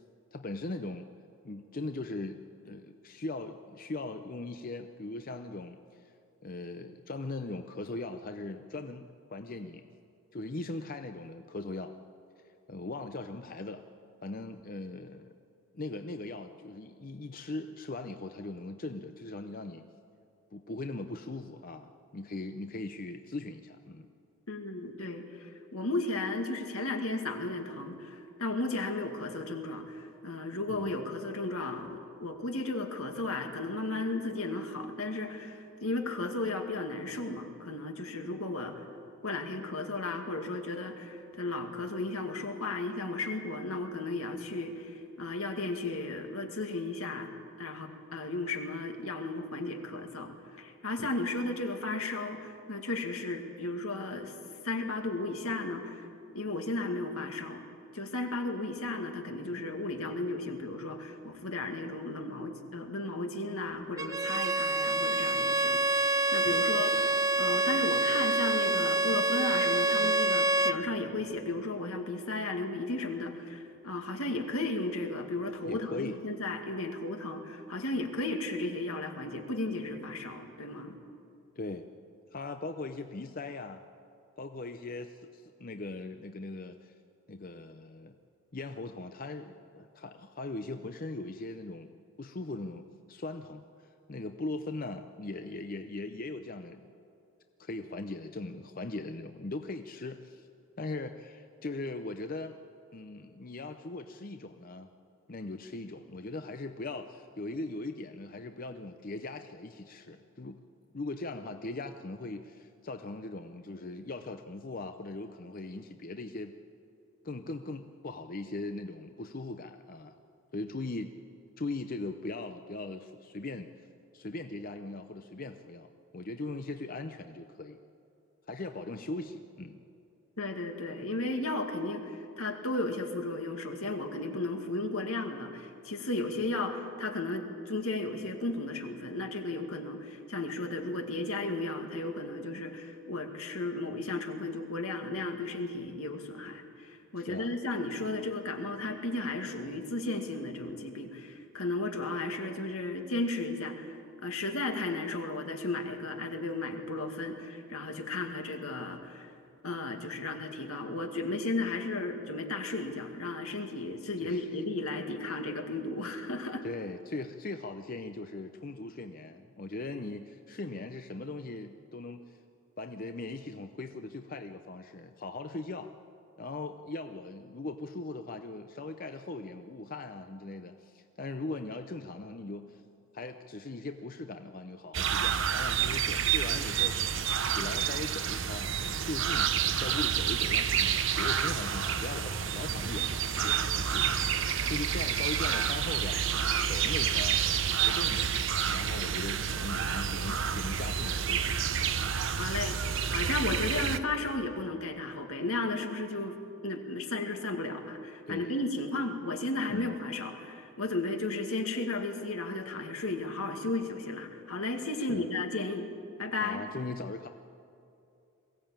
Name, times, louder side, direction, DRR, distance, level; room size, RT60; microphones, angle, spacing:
voice 1, 0.3-1.1 1.4-6.1 6.4-9.8 10.3-11.9 12.7-13.8 14.2-15.3 15.7-19.8 20.5-24.1 30.7-31.0 51.0-51.1 66.4-66.7 75.6-76.2 81.6-81.9 82.3-83.8 84.4-86.9 87.3-88.2 88.5-91.9 92.2-93.6 94.1-96.9 97.6-100.5 100.8-102.6 102.9-104.9 105.3-110.6 110.9-116.5 117.2-120.2 120.5-121.1 121.6-123.7 124.1-127.8 128.5-129.8 147.2-147.5 164.2-164.5 166.6-172.4 172.8-175.9 176.4-182.8 183.1-196.2 196.7-197.4 197.8-198.3 198.7-201.6 208.3-208.6 209.7-209.9 215.1-215.3 216.4-217.3, left 2 dB, 40° left, 7 dB, 0.6 m, -40 dB
voice 2, 24.5-38.7 39.2-47.3 47.6-54.3 54.6-56.0 56.3-57.6 57.9-81.0 130.4-159.3 159.6-166.6 202.4-202.8 203.1-206.4 206.6-215.9 216.2-216.6, left 2 dB, 80° left, 4 dB, 2.1 m, -34 dB
Bowed string instrument, 64.0-70.8, right 2 dB, 15° right, 0.5 m, -27 dB
sound 1, 184.9-204.0, right 8 dB, 60° right, 0.8 m, -29 dB
22.0 x 16.0 x 8.9 m, 2.6 s
head